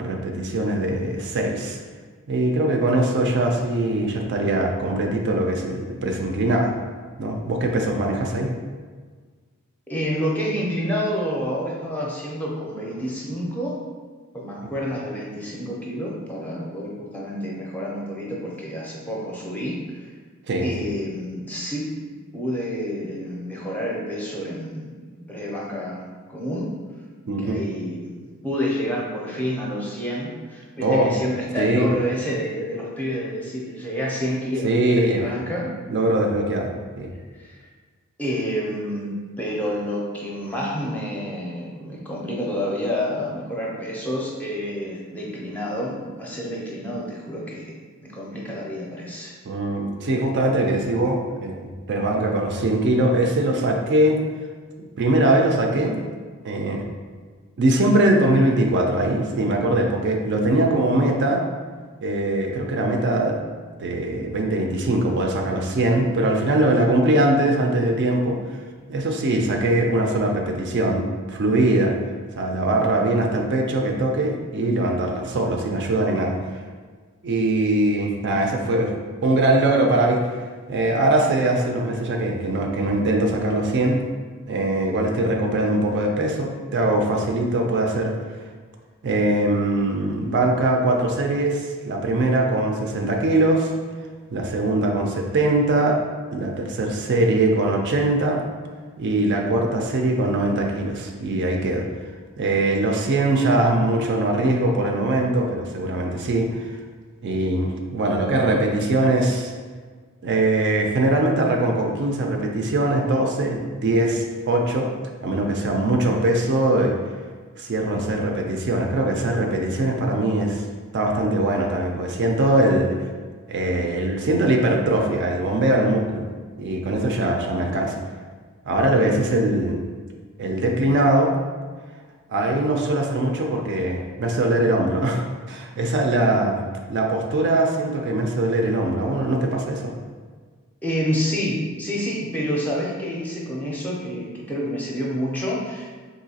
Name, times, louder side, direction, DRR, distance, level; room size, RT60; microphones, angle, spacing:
voice 1, 0.0-1.8 2.3-6.7 7.2-8.5 20.5-20.7 27.3-27.6 30.8-31.1 31.6-31.9 34.6-35.3 35.9-37.1 49.5-54.2 54.8-56.0 56.4-56.9 57.6-61.4 62.0-63.4 63.8-68.4 68.9-71.9 72.4-76.3 77.2-78.9 79.2-80.4 80.7-84.0 84.5-88.2 89.0-93.7 94.3-96.0 96.3-98.4 99.0-101.8 102.4-106.7 107.2-109.5 110.2-114.9 115.2-117.0 117.6-120.6 120.9-123.0 123.5-126.2 126.6-127.9 128.7-129.8 130.4-131.3 132.3-136.6 136.9-139.9, right 1 dB, 55° right, 1 dB, 0.4 m, -21 dB
voice 2, 9.9-13.8 14.3-20.1 20.6-22.0 22.3-26.7 27.4-28.2 28.4-35.8 37.3-37.6 38.2-49.3 140.8-146.0, equal, 5° left, -4 dB, 0.5 m, -28 dB
3.8 x 2.7 x 2.7 m, 1.5 s
head